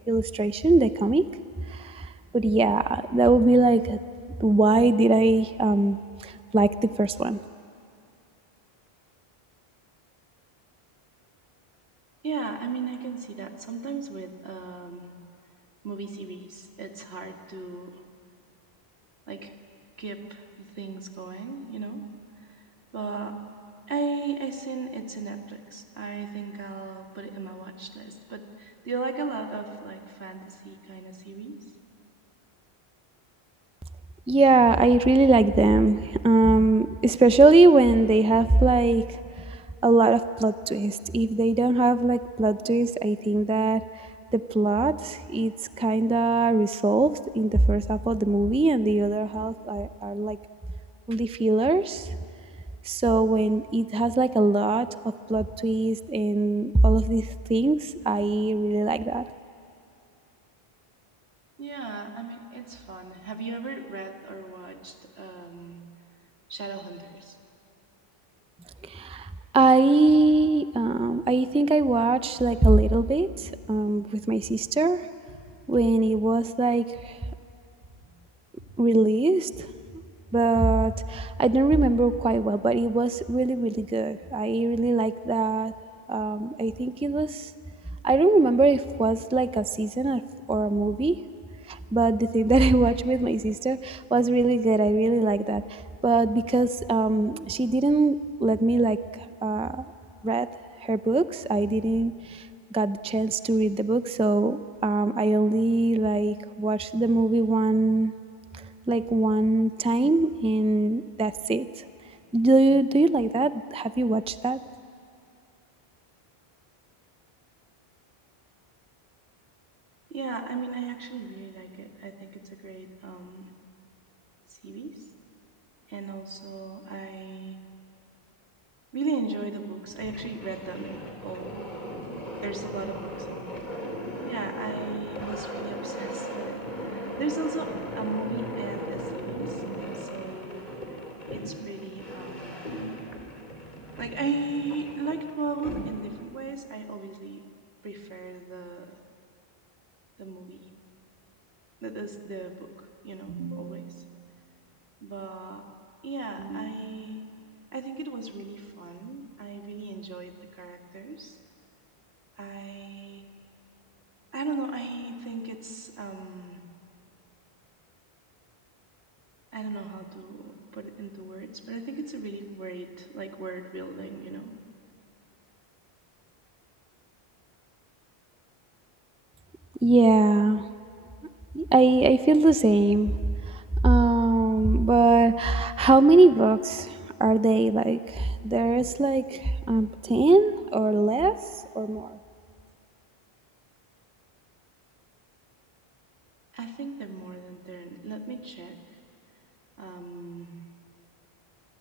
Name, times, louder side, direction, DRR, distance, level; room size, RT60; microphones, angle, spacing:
voice 1, 0.1-1.2 1.7-4.0 4.4-7.4 34.3-50.4 51.1-52.1 52.8-54.9 55.3-59.2 68.8-75.1 75.7-77.2 78.8-79.7 80.3-85.7 86.1-87.5 88.0-90.2 90.5-91.2 91.7-99.0 99.4-99.9 100.2-100.5 100.8-102.4 102.7-108.1 108.9-111.8 112.3-114.6 179.8-180.7 181.5-183.2 183.5-191.4 191.7-192.2, right 2 dB, 10° right, 12 dB, 0.4 m, -22 dB
voice 2, 12.2-15.1 15.8-18.1 19.3-19.5 20.0-22.0 22.4-22.7 22.9-23.4 23.9-31.6 61.6-65.8 66.5-67.4 120.1-123.5 124.5-125.0 125.9-127.6 128.9-131.6 132.4-133.7 134.2-140.7 141.3-142.7 144.0-147.4 147.8-149.0 150.2-150.6 151.8-154.3 155.0-155.6 156.0-157.4 157.7-161.4 162.4-163.2 164.3-166.6 169.5-174.6 196.5-198.8 199.8-200.6, right 4 dB, 85° right, 4 dB, 2.2 m, -36 dB
sound 1, 71.0-71.2 71.9-72.2 72.7-73.2 73.5-74.0 74.4-74.7 75.1-75.6 76.1-76.4 76.7-77.3 77.7-78.1 78.6-78.9 79.5-79.9 80.3-80.7 81.0-83.0, right 1 dB, 50° right, 7.0 m, -49 dB
sound 2, 129.8-146.2, equal, 45° left, 4.2 m, -37 dB
26.0 x 25.5 x 8.8 m, 2.4 s
omnidirectional pair, 1.0 m